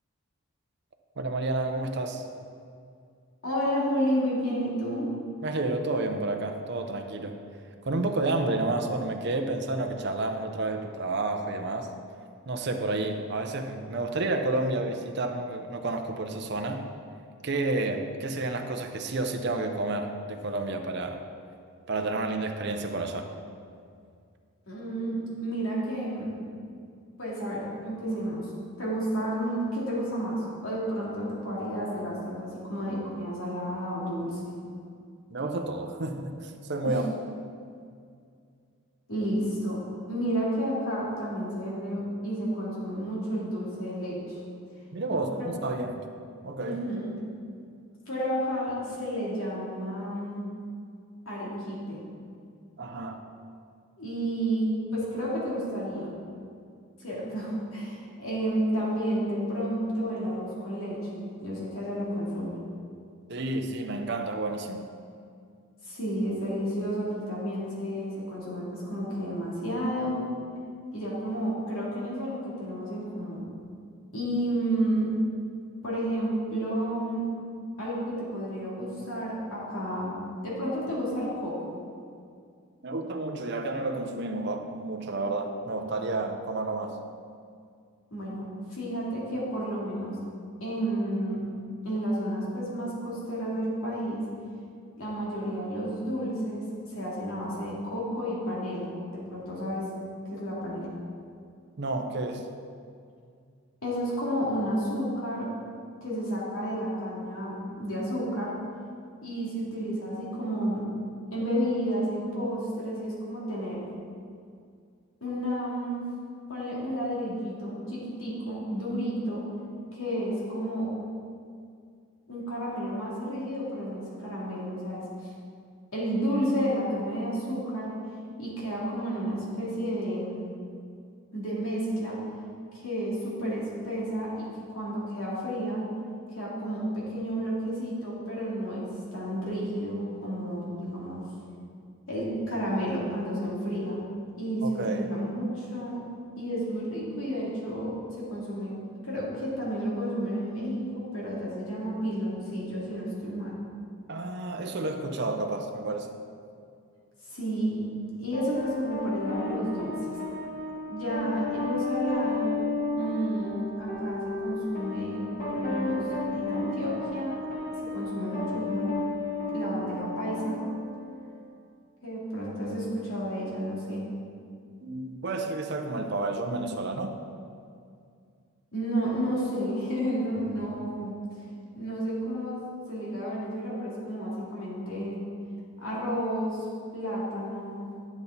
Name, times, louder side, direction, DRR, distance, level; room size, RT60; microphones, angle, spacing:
voice 1, 1.2-2.2 5.4-7.4 7.8-11.9 12.5-16.8 17.4-21.2 21.9-23.3 35.3-37.1 44.9-46.1 46.4-46.8 52.8-53.2 63.3-64.8 82.8-87.0 101.8-102.5 144.6-145.1 154.1-156.1 174.8-177.2, right 2 dB, 50° right, 4 dB, 0.6 m, -30 dB
voice 2, 3.4-5.1 24.7-26.3 27.2-28.5 28.8-34.6 36.8-36.9 39.1-39.8 40.1-44.4 45.1-45.2 46.6-47.1 48.1-50.4 51.3-52.0 54.0-56.1 57.0-62.6 65.8-70.3 70.9-73.4 74.1-75.1 75.8-77.2 77.8-81.8 88.1-90.1 90.6-91.4 91.8-94.2 95.0-99.8 100.3-101.0 103.8-105.5 106.0-108.6 109.2-110.8 111.3-113.8 115.2-116.1 116.5-119.4 119.9-120.9 122.3-125.0 125.9-127.9 128.4-130.5 131.3-132.2 132.7-135.8 136.3-141.2 142.1-144.0 144.3-146.0 146.4-148.7 149.0-153.6 157.3-157.9 158.2-159.9 160.8-162.6 163.0-166.1 166.3-167.4 167.8-168.9 169.5-170.6 172.0-174.1 178.7-181.1 181.7-182.6 182.9-185.2 185.8-186.7 186.9-187.8, equal, 75° left, -6 dB, 2.6 m, -31 dB
sound 1, 158.3-171.3, left 2 dB, 40° left, 1.2 m, -33 dB
10.5 x 7.1 x 4.0 m, 2.3 s
head